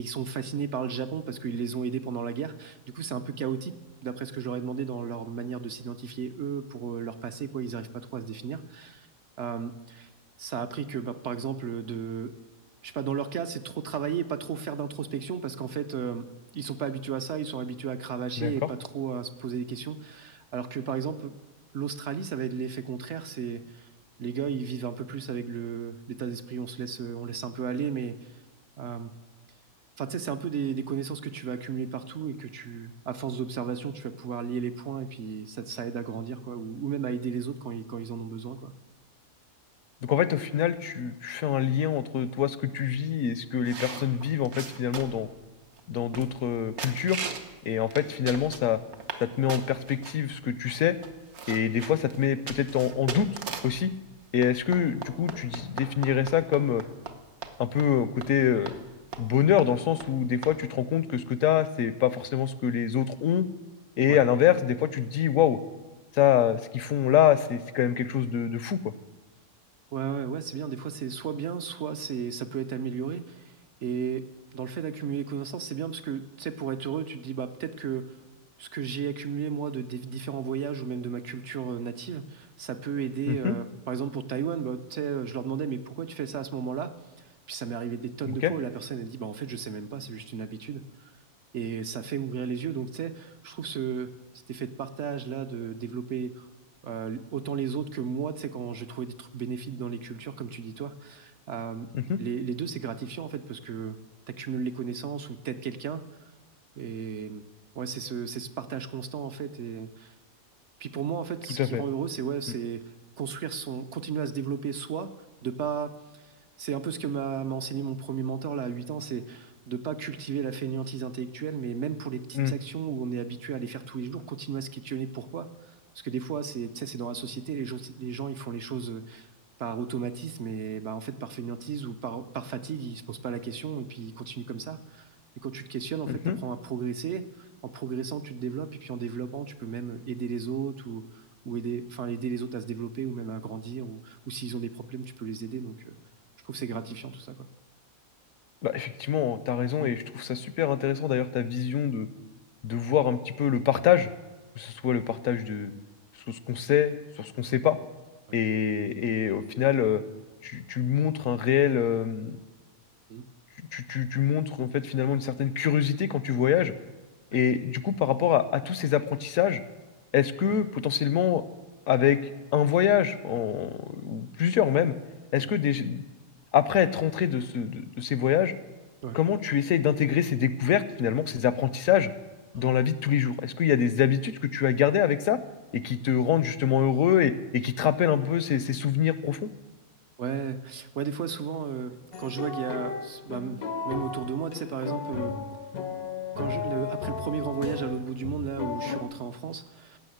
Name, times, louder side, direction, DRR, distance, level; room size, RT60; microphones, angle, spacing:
voice 1, 0.0-9.1 9.4-10.1 10.4-12.4 12.8-16.3 16.5-21.4 21.7-23.9 24.2-28.4 28.8-29.1 30.0-38.7 56.0-56.3 64.1-64.2 69.9-73.6 73.8-78.2 78.6-90.8 91.5-94.1 94.5-96.5 96.8-101.9 102.2-104.0 104.3-106.0 106.8-107.4 107.8-110.1 110.8-115.2 115.4-116.3 116.6-129.3 129.6-135.1 135.4-146.0 146.4-147.4 149.8-149.9 158.3-158.4 163.1-163.2 175.4-175.5 179.0-179.2 182.5-182.7 190.2-195.4 196.4-200.0, right 7 dB, 60° right, 8 dB, 0.9 m, -34 dB
voice 2, 18.4-18.7 40.0-45.3 45.9-47.2 47.7-48.8 49.2-51.0 51.5-53.3 53.6-53.9 54.3-56.8 57.6-58.7 59.2-63.5 64.0-65.6 66.1-68.9 83.3-83.6 88.3-88.5 101.9-102.2 111.6-111.8 122.3-122.5 136.1-136.4 148.6-152.1 152.6-154.1 154.6-155.7 156.3-157.8 158.3-160.0 160.4-162.4 163.7-166.7 167.3-169.6 170.1-171.4 171.9-174.9 175.3-176.0 176.5-178.5 179.1-182.1 182.5-185.4 185.7-189.5, left 10 dB, 70° left, 15 dB, 0.9 m, -25 dB
sound 1, 43.6-45.3 45.8-45.9 46.1-46.5 46.8-47.5 47.9-49.2 49.5-50.1 50.7-50.8 51.0-53.8 54.4-57.1 57.4-57.5 57.8-57.9 58.2-58.3 58.7-58.8 59.1-59.3 59.6-59.7 60.0-60.1 60.4-60.5, right 6 dB, 80° right, 1.6 m, -37 dB
sound 2, 192.1-199.0, left 6 dB, 90° left, 1.4 m, -34 dB
16.0 x 6.2 x 7.8 m, 1.3 s
omnidirectional pair, 1.5 m